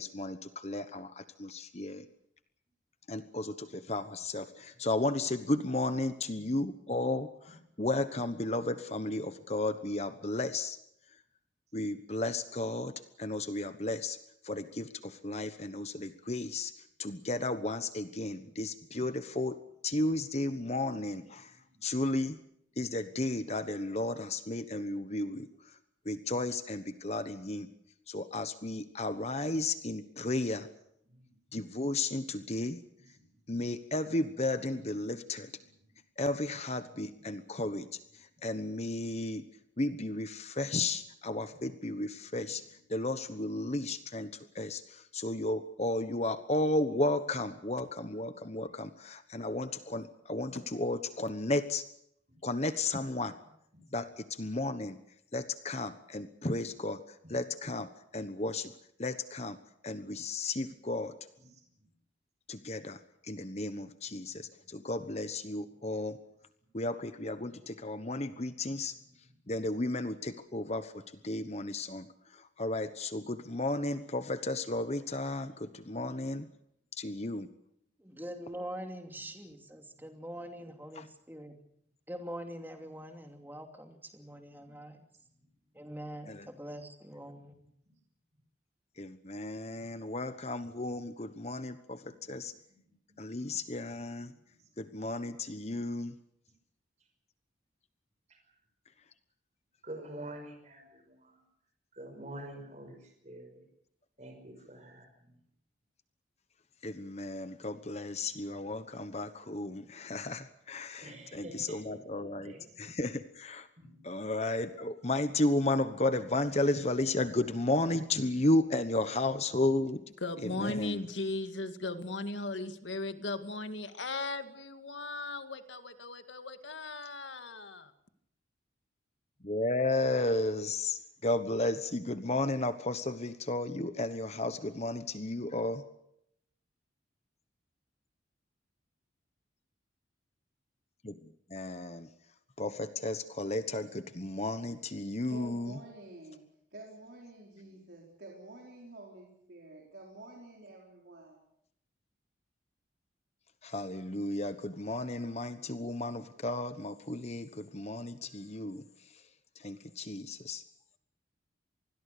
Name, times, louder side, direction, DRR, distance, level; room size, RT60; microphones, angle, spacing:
voice 1, 0.0-2.1 3.1-7.3 7.8-10.8 11.1-11.2 11.7-14.2 14.4-19.6 19.8-21.6 21.8-22.4 22.8-25.8 26.0-27.7 28.1-30.7 31.5-32.8 33.5-35.5 36.2-39.4 39.8-42.6 42.9-51.8 52.4-53.4 53.9-55.0 55.3-58.7 59.0-59.6 59.8-61.1 62.5-66.2 66.7-68.9 69.5-76.5 76.9-77.5 80.9-81.0 86.3-86.5 89.0-92.0 92.3-92.5 93.2-94.3 94.8-96.2 106.8-111.0 111.3-111.4 111.7-112.5 113.0-113.7 114.1-120.0 120.4-121.0 129.4-135.8 141.0-142.1 142.6-145.7 153.6-159.2 159.5-160.6, left 2 dB, 35° left, 11 dB, 1.1 m, -33 dB
voice 2, 3.9-5.5 6.3-7.6 11.7-11.8 19.8-20.0 20.7-22.0 22.7-22.8 30.7-31.4 32.3-33.6 34.3-36.3 37.0-38.7 40.6-41.1 41.4-41.7 42.1-43.3 47.9-48.0 52.3-52.4 53.4-54.2 56.5-57.8 61.3-61.9 64.1-66.5 68.8-69.4 69.9-70.0 79.0-80.9 81.6-81.7 84.6-85.8 87.1-88.0 88.3-88.4 90.7-93.6 94.0-95.1 96.5-96.6 97.0-97.1 98.3-98.7 99.8-101.4 101.9-103.7 104.2-105.5 109.7-110.1 110.5-113.4 113.8-114.0, right 1 dB, 35° right, 4 dB, 5.9 m, -55 dB
voice 3, 78.0-81.6 82.1-85.0 85.7-87.5, equal, 10° right, 4 dB, 2.8 m, -44 dB
voice 4, 120.2-127.9, left 2 dB, 80° left, 9 dB, 2.1 m, -37 dB
voice 5, 145.3-146.4 146.7-151.5, right 2 dB, 60° right, -1 dB, 4.6 m, -49 dB
26.5 x 21.0 x 6.8 m, 0.75 s
head